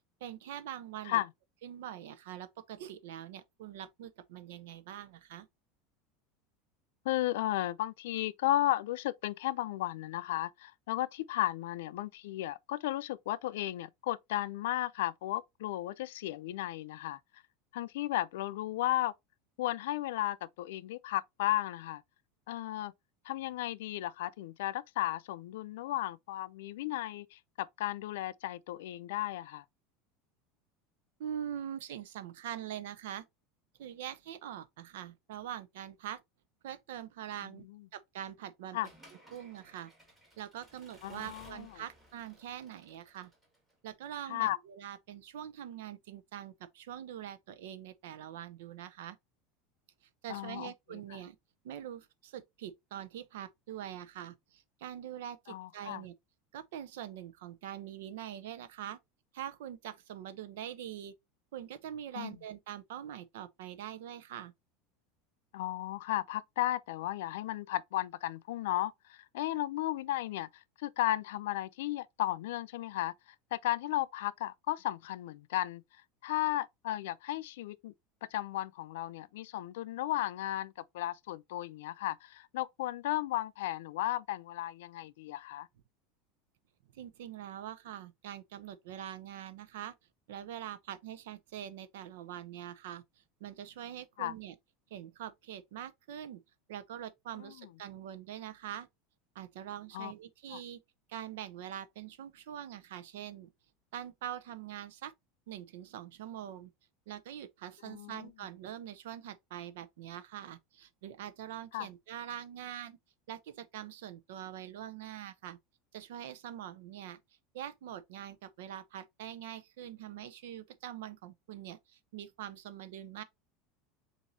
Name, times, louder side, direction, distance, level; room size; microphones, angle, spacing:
voice 1, 0.2-1.2 1.6-5.5 31.2-33.2 33.8-36.2 36.6-37.6 37.9-38.8 39.3-39.9 40.4-43.3 43.8-49.2 50.2-51.4 51.6-56.1 56.5-59.0 59.3-61.1 61.5-64.5 86.9-89.9 90.3-94.5 94.9-96.4 96.7-98.9 99.3-100.8 101.1-103.5 103.9-105.1 105.5-106.7 107.1-113.0 113.3-115.6 115.9-117.2 117.5-123.2, right 11 dB, 85° right, 0.6 m, -44 dB
voice 2, 7.1-17.2 17.7-19.1 19.6-22.0 22.5-22.9 23.2-29.6 37.7-37.8 38.7-38.9 41.0-41.7 44.3-44.6 50.3-51.0 55.5-56.0 62.1-62.4 65.5-70.5 70.8-73.1 73.5-75.8 76.2-77.9 78.3-85.7 94.2-94.3 99.9-100.1 100.5-100.6 107.8-108.3 111.7-111.9, left 15 dB, 85° left, 0.4 m, -34 dB
Accelerating revving vroom / Mechanisms, 38.8-43.7, equal, 10° right, 1.9 m, -59 dB
7.1 x 2.7 x 2.7 m
supercardioid pair, 165°, 0 cm